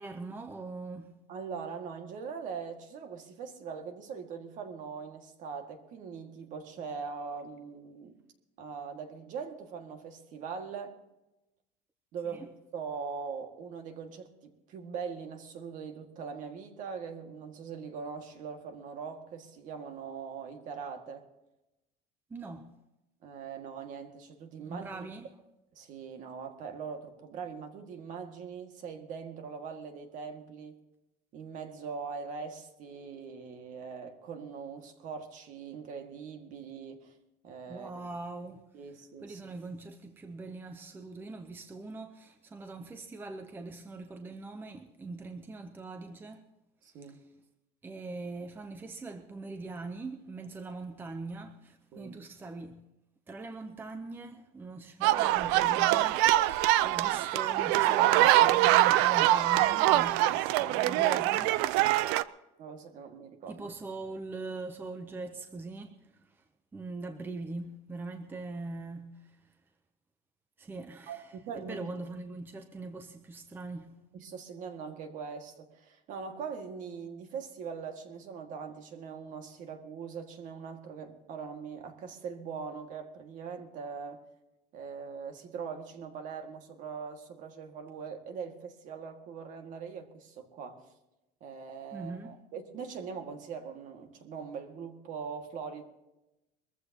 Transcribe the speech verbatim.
Fermo o... Allora, no, in generale ci sono questi festival che di solito li fanno in estate, quindi tipo c'è um, ad Agrigento fanno festival dove ho Sì? visto uno dei concerti più belli in assoluto di tutta la mia vita, che non so se li conosci, loro fanno rock e si chiamano i Karate. No. Eh, no, niente, cioè tu ti immagini... Bravi? Sì, no, vabbè, loro troppo bravi, ma tu ti immagini sei dentro la Valle dei Templi, in mezzo ai resti, eh, con scorci incredibili. eh, Wow, sì, sì, quelli sono i sì. concerti più belli in assoluto. Io ne ho visto uno, sono andato a un festival che adesso non ricordo il nome, in Trentino Alto Adige, Sì, e fanno i festival pomeridiani in mezzo alla montagna, quindi tu sì. stavi tra le montagne, uno scenario incredibile. Ho visto un festival Una cosa che non mi tipo ricordo. soul, soul jazz così, mm, da brividi, veramente sì, è bello quando fanno i concerti nei posti più strani. Mi sto segnando anche questo. No, no, qua di, di festival ce ne sono tanti, ce n'è uno a Siracusa, ce n'è un altro che ora non mi, a Castelbuono, che praticamente eh, si trova vicino Palermo, sopra, sopra Cefalù, e- ed è il festival a cui vorrei andare io, è questo qua. Eh, Mhm. e noi ci andiamo, considera, con, ci abbiamo un bel gruppo Flori,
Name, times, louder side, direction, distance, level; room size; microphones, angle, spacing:
voice 1, 0.0-1.1 12.3-12.5 22.3-22.7 24.6-25.3 37.7-38.6 39.2-46.5 47.1-47.2 47.8-52.7 53.3-61.5 63.5-66.4 66.7-69.4 70.6-74.0 91.9-92.3, right 3 dB, 10° right, 0.6 m, -42 dB
voice 2, 1.3-8.2 8.6-10.9 12.1-21.2 23.2-25.1 25.8-30.8 31.3-37.2 37.4-37.9 38.7-39.4 46.8-47.2 51.9-52.2 62.6-63.7 71.1-71.8 74.1-84.2 84.7-90.9 91.4-95.8, right 6 dB, 50° right, 1.9 m, -41 dB
sound 1, 55.0-62.2, right 15 dB, 75° right, 0.5 m, -24 dB
22.5 x 14.5 x 2.9 m
cardioid pair, 165°, 17 cm